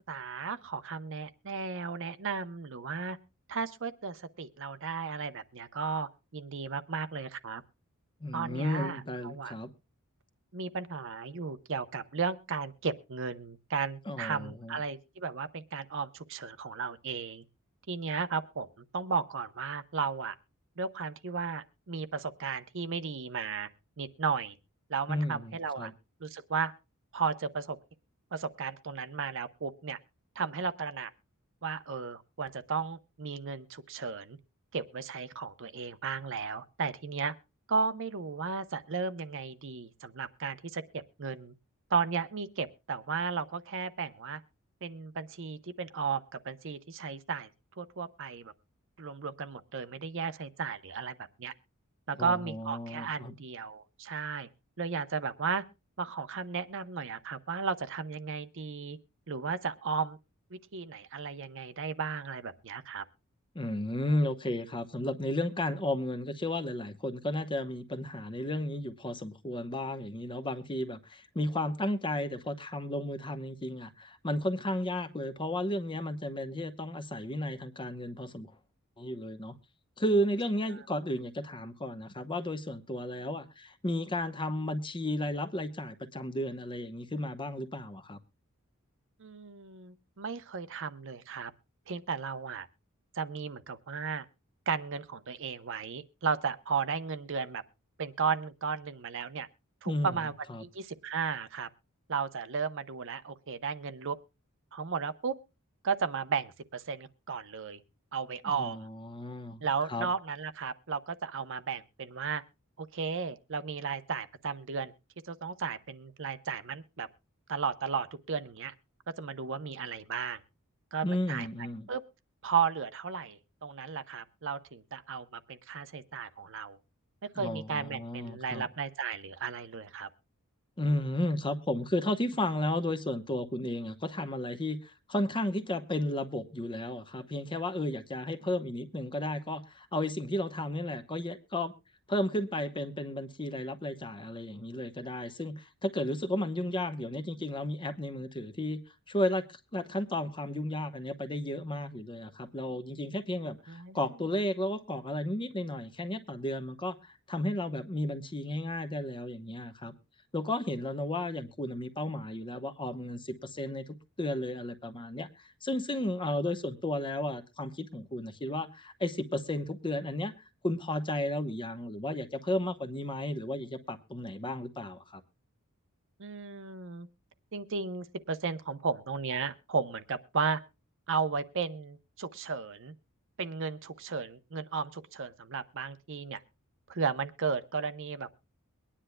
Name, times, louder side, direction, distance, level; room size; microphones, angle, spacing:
voice 1, 0.1-3.2 3.5-7.6 8.3-9.5 10.5-17.4 17.9-18.7 18.9-20.3 20.8-23.7 24.0-24.6 24.9-25.9 26.2-26.7 27.1-27.8 28.3-30.0 30.4-31.1 31.6-34.4 34.7-37.3 37.7-41.5 41.9-44.4 44.8-47.5 47.8-48.5 49.0-51.5 52.1-54.5 54.8-55.6 56.0-59.0 59.3-60.2 60.5-63.0 89.2-91.5 91.9-92.7 93.1-94.2 94.7-97.6 98.0-99.5 99.8-100.3 100.6-101.7 102.1-104.2 104.7-105.3 105.8-107.8 108.1-108.9 109.6-112.4 112.8-114.9 115.2-117.1 117.5-118.7 119.2-120.4 120.9-121.5 121.9-122.0 122.4-126.8 127.3-130.1 153.7-154.0 176.2-177.1 177.5-180.6 181.1-182.9 183.4-186.4 186.9-188.3, right 5 dB, 60° right, 0.8 m, -34 dB
voice 2, 8.2-9.7 14.1-14.8 25.1-25.9 52.2-53.3 63.5-78.5 79.0-79.5 80.0-88.2 99.9-100.1 100.5-100.6 108.5-110.1 121.0-121.9 127.4-128.7 130.8-141.7 142.1-148.8 149.1-157.0 157.3-159.9 160.3-163.8 164.2-170.3 170.6-175.2, left 1 dB, 25° left, 0.9 m, -33 dB
23.0 x 10.0 x 2.2 m
head